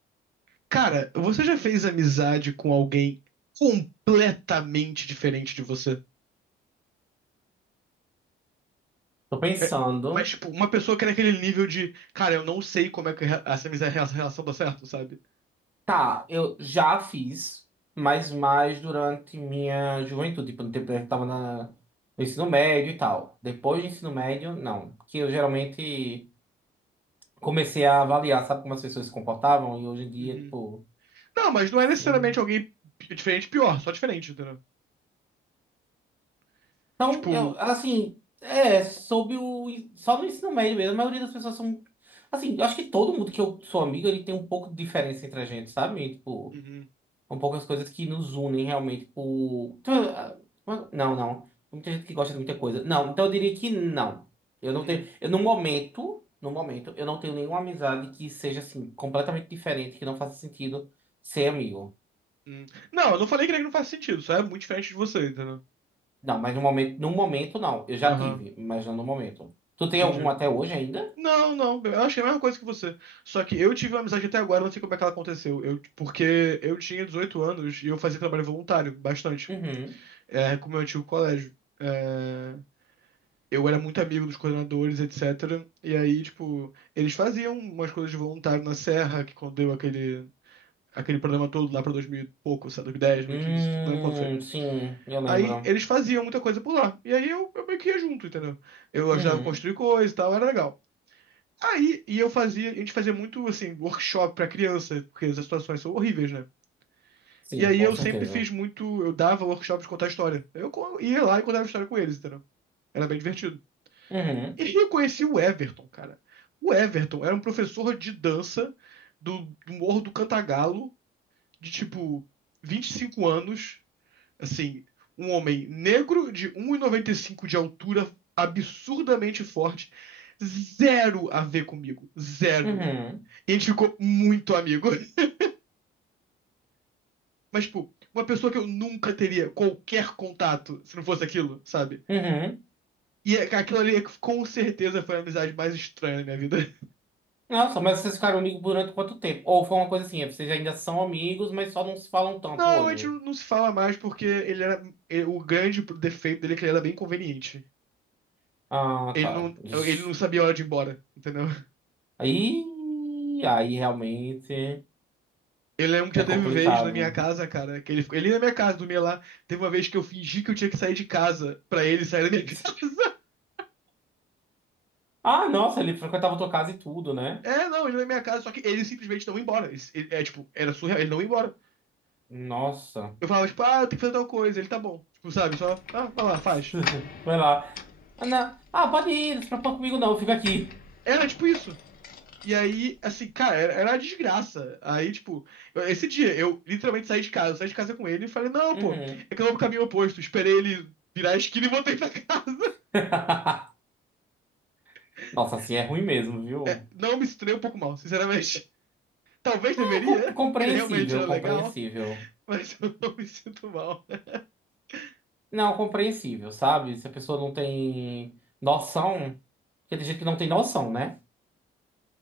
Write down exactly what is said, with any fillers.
Cara, você já fez amizade com alguém completamente diferente de você? Tô É, mas, pensando. tipo, uma pessoa que é naquele nível de, cara, eu não sei como é que re- essa amizade, essa relação dá certo, sabe? Tá, eu já fiz, mas mais durante minha juventude, tipo, no tempo que eu tava na, no ensino médio e tal. Depois do ensino médio, não. Porque eu geralmente comecei a avaliar, sabe, como as pessoas se comportavam, e hoje em dia, Uhum. tipo. Não, mas não é necessariamente hum. alguém pi- diferente, pior, só diferente, entendeu? Então, eu, Tipo, assim, é, sobre o. Só no ensino médio mesmo, a maioria das pessoas são. Assim, eu acho que todo mundo que eu sou amigo, ele tem um pouco de diferença entre a gente, sabe? Tipo. uhum. Um pouco as coisas que nos unem realmente por. Então, ah, não, não. Tem muita gente que gosta de muita coisa. Não, então eu diria que não. Eu não tenho. Uhum. Eu, no momento, no momento, eu não tenho nenhuma amizade que seja assim, completamente diferente, que não faça sentido ser amigo. Uhum. Não, eu não falei que não faz sentido, só é muito diferente de você, entendeu? Não, mas no momento, no momento não. Eu já Aham, tive, mas não no momento. Tu tem algum entendi. até hoje ainda? Não, não, eu achei a mesma coisa que você. Só que eu tive uma amizade até agora, não sei como é que ela aconteceu. Eu, porque eu tinha dezoito anos e eu fazia trabalho voluntário, bastante, Uhum. é, com o meu antigo colégio. É, eu era muito amigo dos coordenadores, etcétera. E aí, tipo, eles faziam umas coisas de voluntário na Serra, que quando deu aquele, aquele problema todo lá pra dois mil e pouco, sabe, dois mil e dez, dois mil e quinze, não lembro quando foi. Hum, sim, eu Aí lembro. eles faziam muita coisa por lá. E aí eu, eu meio que ia junto, entendeu? Eu ajudava a Uhum. construir coisa e tal, era legal. Aí, e eu fazia, a gente fazia muito, assim, workshop pra criança, porque as situações são horríveis, né? E Sim, aí com eu sempre fiz certeza. muito, eu dava workshops de contar história. Eu co- ia lá e contava história com eles, entendeu? Era bem divertido. E Uhum. aí eu conheci o Everton, cara. O Everton era um professor de dança do, do Morro do Cantagalo, de tipo vinte e cinco anos, assim, um homem negro de um e noventa e cinco de altura, absurdamente forte, zero a ver comigo, zero. Uhum. E a gente ficou muito amigo. Mas, tipo, uma pessoa que eu nunca teria qualquer contato se não fosse aquilo, sabe? Uhum. E é- aquilo ali com certeza foi a amizade mais estranha da minha vida. Nossa, mas vocês ficaram amigos durante quanto tempo? Ou foi uma coisa assim, vocês ainda são amigos, mas só não se falam tanto Não, a gente hoje. não não se fala mais porque ele era. ele- o grande defeito dele é que ele era bem conveniente. Ah, Ele tá. não, ele não Ixi. sabia a hora de ir embora, entendeu? Aí, aí realmente Eu lembro que já é teve vez na minha complicado. casa, cara, que ele, ficou- ele ia na minha casa, dormia lá. Teve uma vez que eu fingi que eu tinha que sair de casa pra ele sair da minha casa. Ah, nossa, ele frequentava tua casa e tudo, né? É, não, ele ia na minha casa, só que ele simplesmente não ia embora. Ele, ele- é, tipo, era surreal, ele não ia embora. Nossa. Eu falava, tipo, ah, eu tenho que fazer tal coisa. Ele, tá bom. Tipo, sabe, só, ah, vai lá, faz. Vai lá. Ah, não. Ah, pode ir, não se preocupa comigo não, fica aqui. Era tipo isso. E aí, assim, cara, era, era uma desgraça. Aí, tipo, eu- esse dia eu literalmente saí de casa, saí de casa com ele e falei, não, pô, Uhum. é que eu vou pro caminho oposto. Esperei ele virar a esquina e voltei pra casa. Nossa, assim é ruim mesmo, É, viu? não me sinto nem um pouco mal, sinceramente. Talvez É com- deveria, porque ele realmente compreensível, era legal, compreensível. mas eu não me sinto mal. Não, compreensível, sabe? Se a pessoa não tem noção, porque tem gente que não tem noção, né?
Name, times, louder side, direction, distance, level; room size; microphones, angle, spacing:
voice 1, 0.7-3.1 3.6-6.0 9.6-9.7 10.1-15.1 30.2-30.5 31.4-32.6 33.1-34.6 37.2-37.5 46.5-46.8 54.7-55.0 62.5-65.6 68.0-68.4 70.2-70.3 71.2-79.5 80.1-81.5 81.8-82.6 83.5-86.7 87.0-90.3 90.9-94.3 95.3-100.7 101.6-106.4 107.6-112.4 112.9-113.6 114.6-115.7 116.0-116.1 116.6-120.9 121.6-122.2 122.6-123.8 124.4-124.8 125.2-128.1 128.4-132.9 133.5-135.5 137.5-137.8 138.1-142.0 143.3-146.7 152.6-157.6 159.1-160.9 161.2-161.6 165.8-173.1 177.4-181.5 183.2-185.0 185.2-186.7 191.1-191.7 192.4-200.9 201.2-202.7 205.2-205.4 206.7-208.6 209.4-210.3 210.6-211.7 212.0-214.4 214.9-215.1, right 8 dB, 55° right, 0.4 m, -26 dB
voice 2, 9.3-10.2 15.9-17.6 18.0-21.7 22.2-26.3 27.4-30.8 32.0-32.2 37.0-38.2 38.4-41.8 42.1-46.5 47.3-50.4 50.7-51.4 51.7-54.2 54.6-60.8 61.3-61.9 66.2-69.5 69.8-71.1 79.5-80.0 93.3-95.7 99.1-99.6 107.5-108.5 114.1-114.6 132.6-133.2 142.1-142.6 147.5-153.0 158.7-160.0 162.2-164.8 166.2-167.1 175.2-177.4 182.3-183.1 186.7-187.8 188.2-190.8 198.7-199.1 202.9-203.7 205.3-206.8 209.8-212.2 215.5-218.3 218.6-219.3 219.9-221.2, right 2 dB, 10° right, 0.5 m, -27 dB
sound 1, 185.5-193.3, left 6 dB, 50° left, 0.5 m, -39 dB
2.6 x 2.2 x 2.4 m
cardioid pair, 90°, 20 cm